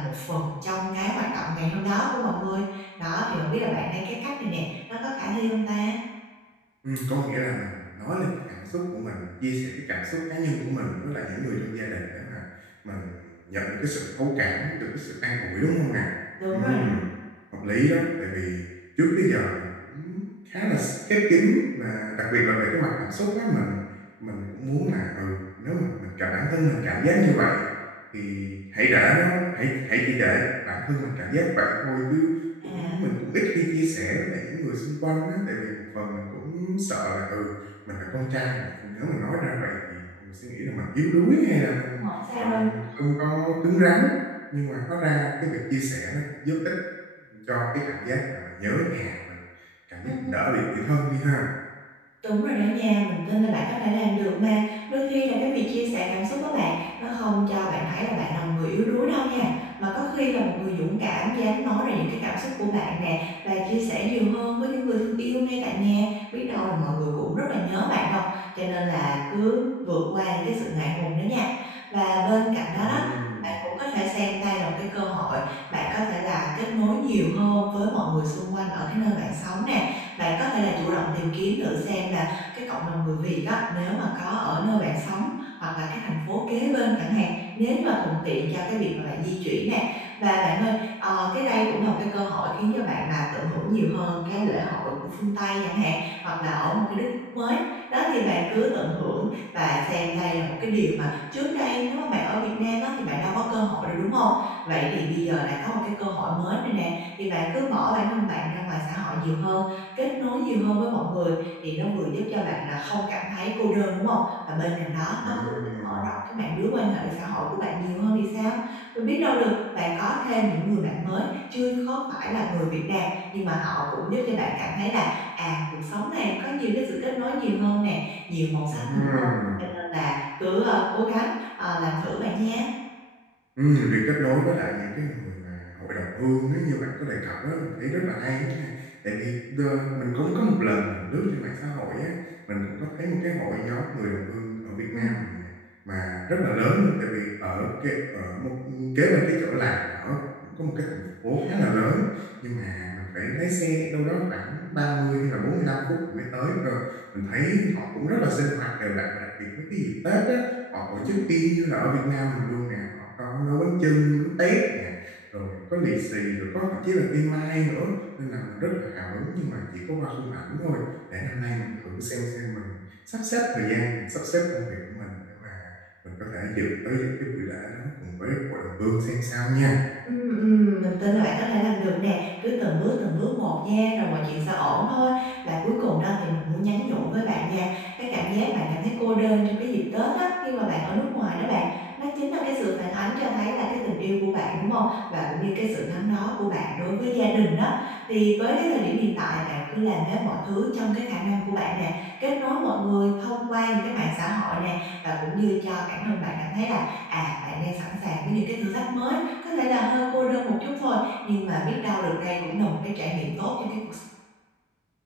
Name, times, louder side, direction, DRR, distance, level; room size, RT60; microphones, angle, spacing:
voice 1, 0.0-6.0 16.4-16.9 32.6-33.0 42.0-42.7 50.0-50.2 52.2-73.0 73.4-115.5 115.8-129.2 129.6-132.7 144.9-145.2 151.4-151.5 160.9-161.2 171.5-171.7 180.1-214.0, equal, 35° right, -10 dB, 1.1 m, -26 dB
voice 2, 6.8-12.4 12.8-16.0 16.5-17.0 17.5-18.6 19.0-23.8 24.2-27.7 28.1-32.3 32.6-37.5 37.9-42.0 42.4-44.1 44.5-46.7 47.3-49.4 49.9-51.4 72.8-73.5 115.2-116.1 128.7-129.6 133.6-142.1 142.5-145.5 145.9-160.4 160.7-170.8 171.1-172.8 173.1-175.7 176.0-179.7, right 1 dB, 80° right, -5 dB, 0.5 m, -26 dB
2.3 x 2.3 x 3.5 m, 1.3 s
head